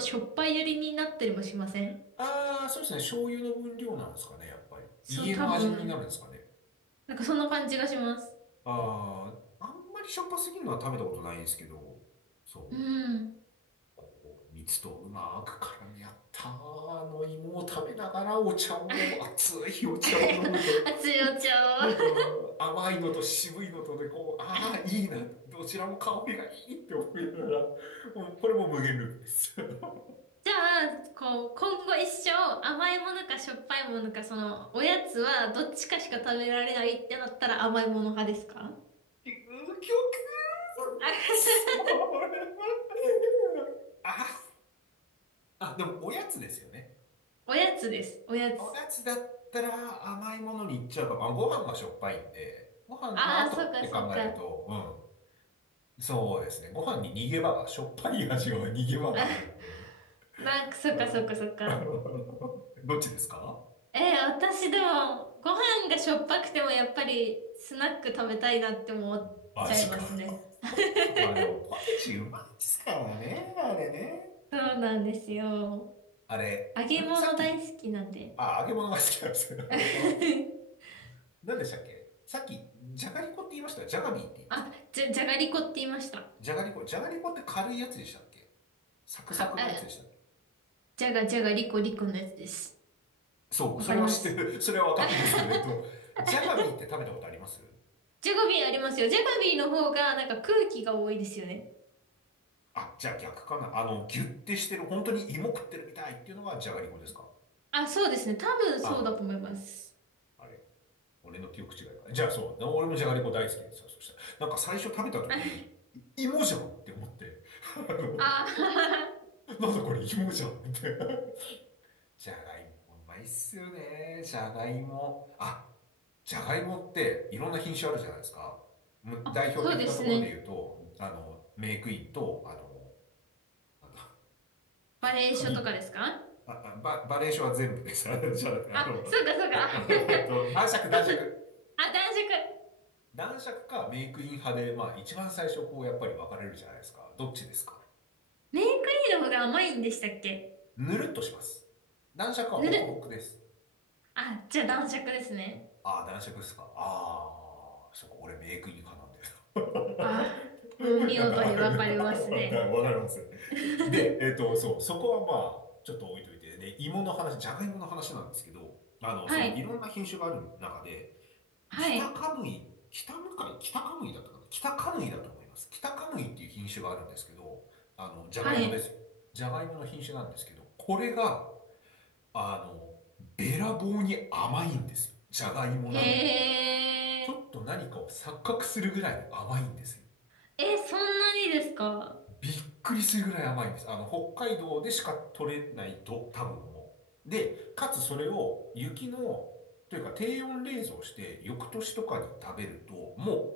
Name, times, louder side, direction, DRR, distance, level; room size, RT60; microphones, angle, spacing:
voice 1, 0.0-2.0 5.1-5.9 7.1-8.2 12.7-13.3 18.9-19.2 20.0-22.3 24.5-24.8 30.5-38.7 41.0-41.9 47.5-48.6 53.1-54.3 59.1-60.0 60.4-61.8 63.9-67.3 67.6-69.2 69.7-70.3 70.6-71.5 71.7-72.0 74.5-75.9 76.8-77.6 77.8-78.3 79.7-80.4 80.8-81.1 84.5-86.2 89.3-89.8 91.0-92.7 93.8-94.2 95.0-95.6 96.2-96.6 98.2-101.6 107.7-109.8 115.3-115.6 118.2-119.1 129.6-130.3 135.0-136.1 138.7-138.9 139.1-140.2 141.1-141.2 141.8-142.4 148.5-150.4 152.6-152.8 154.2-155.6 160.0-160.3 160.8-162.6 163.5-164.1 169.3-169.5 171.7-172.0 178.4-178.7 185.9-187.3 190.6-192.1, right 4 dB, 55° right, 5 dB, 0.4 m, -29 dB
voice 2, 2.2-6.4 8.7-9.3 9.6-12.0 12.5-12.8 14.2-20.8 21.2-21.5 21.8-29.9 39.3-41.1 41.4-43.7 44.0-44.4 45.6-46.8 48.6-49.2 49.5-52.6 52.9-55.0 56.0-59.9 60.3-60.6 60.9-61.2 61.7-62.5 62.8-63.5 69.2-70.2 71.0-71.6 71.9-74.3 76.3-76.6 77.0-77.5 78.4-80.1 81.4-82.0 82.3-84.5 86.4-88.4 89.1-90.0 93.5-95.8 96.2-97.7 102.7-107.3 108.8-109.1 110.4-110.6 111.2-115.6 116.2-118.2 119.5-121.6 122.2-125.1 125.4-125.6 126.3-128.5 129.0-132.9 133.8-134.1 135.0-135.1 135.4-135.6 136.5-139.1 139.5-141.3 143.1-147.6 150.8-151.6 152.1-153.2 155.8-160.5 160.8-163.5 163.9-168.7 169.0-171.0 171.8-172.6 172.9-174.2 174.5-177.6 178.0-178.9 179.3-181.4 181.8-182.0 182.3-182.9 183.4-186.1 187.2-190.0 192.4-196.9 197.2-199.4 199.9-203.4, left 2 dB, 25° left, 3 dB, 0.3 m, -34 dB
2.4 x 2.3 x 2.6 m, 0.77 s
head